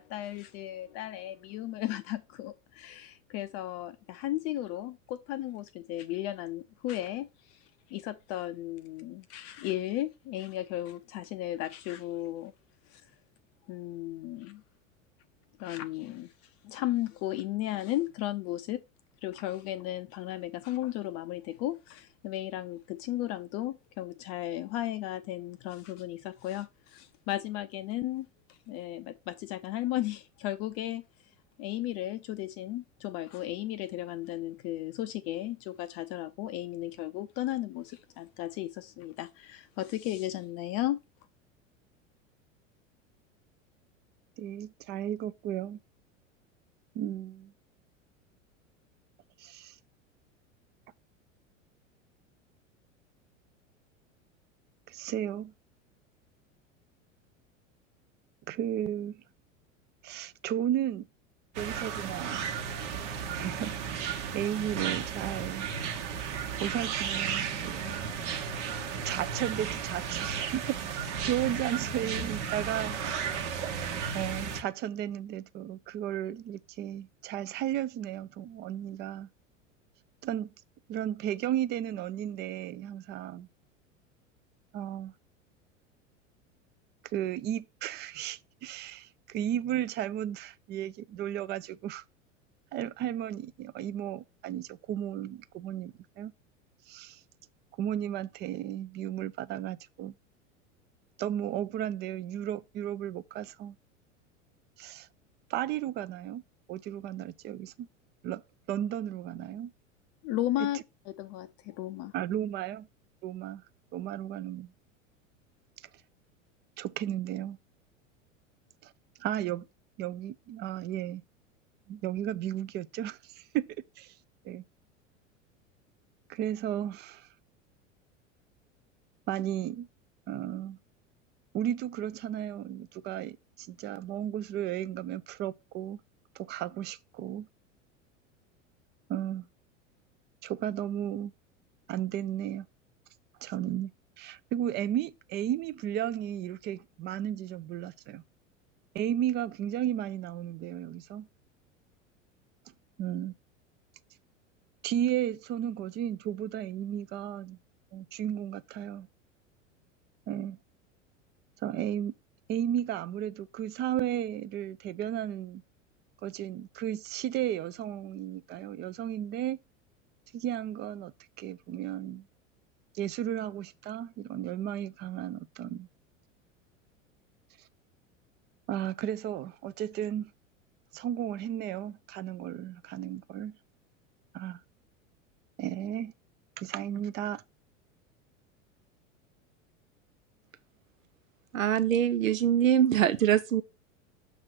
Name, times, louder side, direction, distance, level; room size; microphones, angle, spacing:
voice 1, 0.0-12.5 12.9-13.0 13.7-14.6 15.6-16.3 16.6-18.8 19.2-31.0 31.6-41.0 110.2-110.8 111.1-112.1, left 14 dB, 40° left, 0.5 m, -35 dB
voice 2, 44.4-45.8 46.9-47.5 49.4-49.8 54.9-55.5 58.5-59.2 60.0-61.1 61.6-62.4 63.3-65.7 66.5-67.9 69.0-73.0 74.1-79.3 80.2-80.5 80.9-83.5 84.7-85.1 87.1-92.0 92.7-96.3 96.9-97.2 97.8-100.1 101.2-103.8 104.8-105.1 105.5-106.4 106.7-107.9 108.2-108.4 108.7-109.7 110.6-110.7 112.1-112.9 113.2-113.6 113.9-114.7 116.8-117.6 118.8-118.9 119.2-119.7 120.0-121.2 121.9-124.1 124.4-124.6 126.3-127.3 129.3-129.9 130.3-130.8 131.5-136.0 136.3-137.5 139.1-139.5 140.4-141.3 141.9-142.7 143.4-143.9 144.2-148.2 148.9-151.3 153.0-153.3 154.8-157.6 157.9-159.1 160.3-160.6 161.6-162.1 162.5-165.6 166.2-169.6 170.3-172.3 172.9-175.9 178.7-180.3 180.9-183.6 184.3-184.6 185.6-186.1 186.6-187.4, right 11 dB, 30° right, 0.4 m, -34 dB
sound 1, 61.5-74.6, right 7 dB, 65° right, 1.2 m, -34 dB
voice 3, 191.5-193.6, right 10 dB, 85° right, 0.5 m, -24 dB
6.6 x 3.0 x 5.8 m
hypercardioid pair, 90°, 39 cm